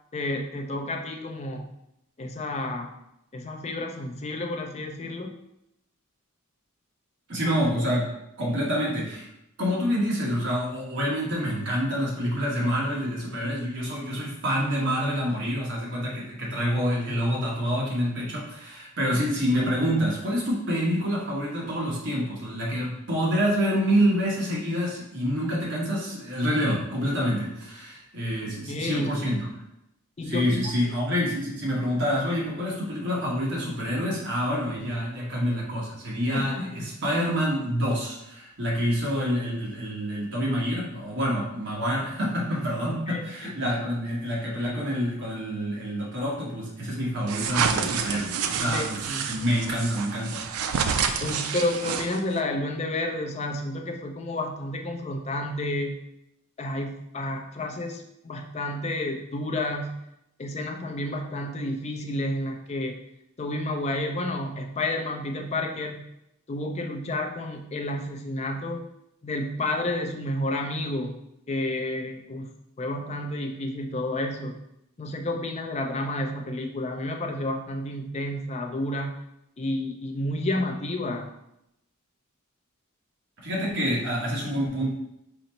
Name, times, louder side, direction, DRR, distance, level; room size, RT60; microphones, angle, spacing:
voice 1, 0.1-1.7 2.2-2.9 3.3-5.3 7.4-7.5 28.4-29.2 30.2-30.7 36.3-36.9 43.1-43.5 47.8-47.9 48.5-49.3 51.2-56.0 56.6-60.0 60.4-63.0 63.4-66.0 66.5-68.8 69.2-71.1 71.5-72.5 72.8-74.6 75.0-79.1 79.6-81.3, left 1 dB, 30° left, 2 dB, 0.4 m, -30 dB
voice 2, 7.3-9.3 9.6-29.5 30.2-50.4 83.4-84.9, equal, 55° right, -3 dB, 1.1 m, -27 dB
sound 1, 47.3-52.4, right 6 dB, 80° right, 0.3 m, -28 dB
3.9 x 2.0 x 4.2 m, 0.83 s
head